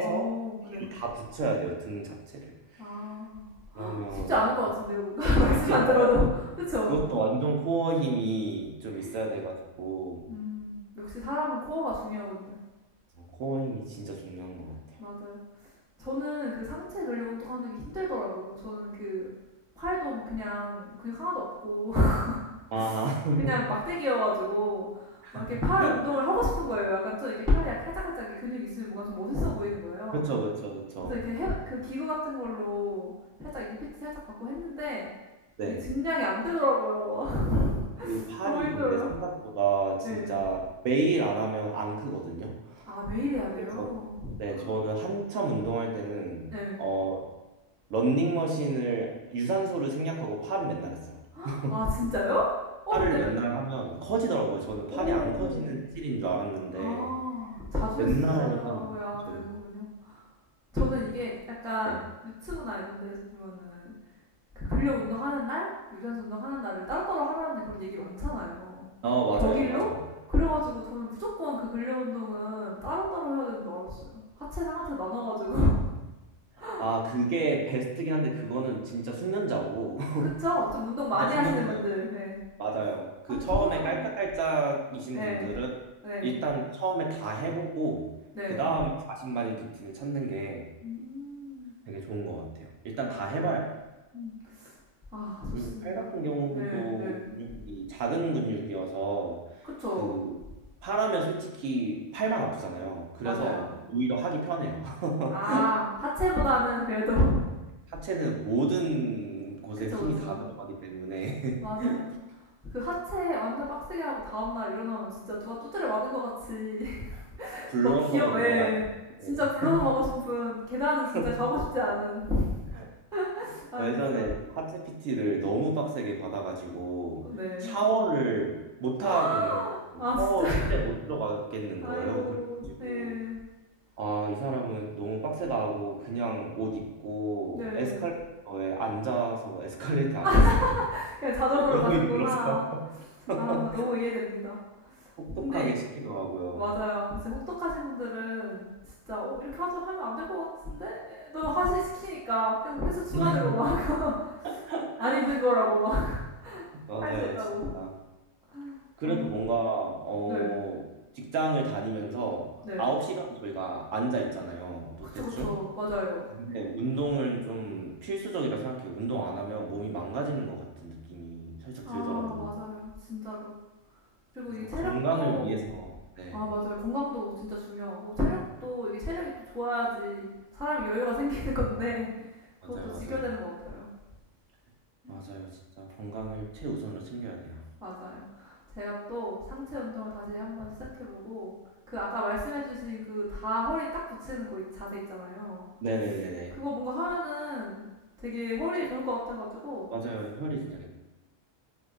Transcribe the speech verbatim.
어. 다 붙여야 돼요, 등 자체를. 아. 그러면 쉽지 않을 것 같은데요, 말씀 안 들어도. 그쵸? 그것도 완전 코어 힘이 좀 있어야 돼가지고. 음, 역시 사람은 코어가 중요하거든요. 코어 힘이 진짜 중요한 것 같아요. 맞아요. 저는 그 상체 근력 운동하는 게 힘들더라고요. 저는 그 팔도 그냥 그냥 하나도 없고 아. 그냥 막대기여가지고 막 이렇게 팔 운동을 하고 싶은 거예요. 약간 좀 이렇게 팔이 살짝살짝 근육 있으면 뭔가 좀 멋있어 보이는 거예요. 그렇죠, 그렇죠, 그렇죠. 그래서 이렇게 해, 그 기구 같은 걸로 살짝 이렇게 피트 살짝 받고 했는데 네. 증량이 안 되더라고요. 그 팔이 근데 생각보다 진짜 네. 매일 안 하면 안 크거든요. 아 매일 해야 돼요? 네, 저는 한참 운동할 때는 네. 어 런닝머신을 유산소를 생략하고 팔을 맨날 했어요. 아 진짜요? 팔을 어, 네. 맨날 하면 커지더라고요. 저는 팔이 오. 안 커지는 스타일인 줄 알았는데 아, 자주 맨날 하니까 저는 이게 약간 네. 유튜브나 이런 데서 보면은 그 근력 운동하는 날, 유산소 운동하는 날을 따로따로 하라는 그런 얘기 많잖아요. 아 맞아요. 거길로? 그래가지고 저는 무조건 그 근력 운동은 따로따로 해야 되는 줄 알았어요. 하체랑 하체 나눠가지고. 아 그게 베스트긴 한데 그거는 진짜 숙련자고. 그쵸? 좀 운동 많이 하시는 분들. 네. 맞아요. 그 처음에 깔짝깔짝이신 네. 분들은 네. 일단 처음에 다 해보고 네. 그 다음 자신만의 루틴을 찾는 게 음... 되게 좋은 것 같아요. 일단 다 해봐요. 음. 아, 팔 같은 경우도 네, 네. 이 작은 근육이어서 그쵸. 그 팔하면 솔직히 팔만 아프잖아요. 그래서 맞아요. 오히려 하기 편해요. 아 하체보다는 그래도 하체는 모든 곳에 그쵸, 힘이 그쵸. 다 들어가기 때문에 맞아요. 그 하체 완전 빡세게 하고 다음날 일어나면 진짜 누가 두드려 맞은 것 같이 불러서 귀여워. 네. 진짜 불러서 가고 싶은 계단은 진짜 가고 싶지 않은 예전에 하체 피티를 너무 빡세게 받아가지고 네. 샤워를 못하고 아, 샤워 진짜 못 들어가겠는 거예요. 네. 아, 이 사람은 너무 빡세다 하고 그냥 옷 입고 네. 에스컬레이터에 앉아서 에스컬레이터 앉아서 그냥 자전거로 가셨구나. 아, 너무 이해됩니다. 혹독하게 시키더라고요. 맞아요. 진짜 혹독하신 분들은 진짜 이렇게 하자 하면 안 될 것 같은데 너 하시 시키니까 계속 계속 추가되고 막 안 힘든 거라고 막 할 수 있다고. 그래도 뭔가 어 네. 직장을 다니면서 네. 아홉 시간 저희가 앉아 있잖아요. 그렇죠, 맞아요. 근데 운동을 좀 필수적이라 생각해요. 운동 안 하면 몸이 망가지는 것 같은 느낌이 살짝 들더라고요. 아 맞아요, 진짜로. 그리고 이 체력도 건강을 위해서. 네. 아 맞아요, 건강도 진짜 중요하고 체력도 이게 체력이 좋아야지 사람이 여유가 생기는 건데 그것도 지켜야 되는 것 같아요. 맞아요, 진짜 건강을 최우선으로 챙겨야 돼요. 맞아요. 제가 또 상체 운동을 다시 한번 시작해보고 그 아까 말씀해주신 그 다 허리 딱 붙이는 거 자세 있잖아요. 네네네네. 그거 뭔가 하면은 되게 허리 좋을 것 같아가지고. 맞아요, 허리 진짜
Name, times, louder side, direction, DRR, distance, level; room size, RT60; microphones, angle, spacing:
voice 1, 0.0-0.9 2.8-6.9 8.9-9.1 10.3-12.6 15.0-15.4 16.0-19.3 19.8-22.4 22.7-23.0 23.4-30.3 31.0-33.1 33.4-34.1 34.4-35.1 35.6-39.1 40.0-40.3 42.9-44.7 46.5-46.8 51.3-52.5 52.9-53.3 54.9-55.7 56.8-58.1 58.4-60.2 60.7-63.9 64.5-68.9 69.4-69.9 70.3-74.2 74.5-75.9 76.6-76.9 80.4-82.4 83.3-84.1 85.1-85.5 86.0-86.4 88.3-88.7 90.8-91.7 93.0-93.5 94.1-94.3 94.6-94.7 95.1-96.1 96.5-97.2 99.6-100.2 103.2-103.7 105.3-105.9 106.1-107.4 109.9-110.4 111.6-112.1 112.7-118.8 119.3-122.5 123.1-124.3 127.2-127.8 129.0-130.8 131.8-133.4 137.5-138.0 140.2-142.6 143.4-144.9 145.3-145.7 146.5-148.7 149.1-154.6 155.0-156.7 157.0-157.7 158.5-158.8 159.0-159.3 160.3-160.5 162.6-162.9 165.1-166.3 171.8-173.6 174.3-175.6 176.3-180.3 180.5-182.1 182.7-183.9 185.0-185.2 187.8-190.7 191.0-191.5 191.9-195.6 196.6-197.8 198.2-199.9, left 1 dB, 5° right, -6 dB, 0.4 m, -30 dB
voice 2, 0.8-2.5 3.7-4.3 5.7-6.1 6.9-10.2 13.2-14.7 22.7-23.5 25.2-25.9 30.1-31.2 35.6-35.8 38.0-42.9 43.7-43.9 44.4-46.5 46.8-47.3 47.9-51.2 51.4-51.7 52.9-57.1 58.0-58.9 59.3-59.4 61.8-62.0 69.0-69.9 76.8-80.3 81.2-81.8 82.6-85.7 86.2-88.1 88.5-88.9 89.2-90.7 91.9-93.6 95.5-99.4 100.0-100.3 100.8-105.6 107.9-112.0 117.7-118.7 119.2-119.4 119.6-119.7 121.1-121.3 123.8-127.2 127.6-128.5 128.8-129.6 129.9-132.4 132.8-133.1 134.0-138.1 138.5-140.3 141.5-142.6 143.3-143.9 145.2-146.6 153.1-153.5 154.4-155.4 156.7-157.4 157.7-157.9 159.0-160.8 161.2-165.5 166.5-172.4 172.7-172.8 174.6-176.4 182.6-183.2 185.1-185.5 185.8-187.6 195.8-196.5 199.9-200.9, right 3 dB, 80° right, 0 dB, 1.0 m, -31 dB
4.7 x 2.1 x 2.4 m, 1.1 s
omnidirectional pair, 1.3 m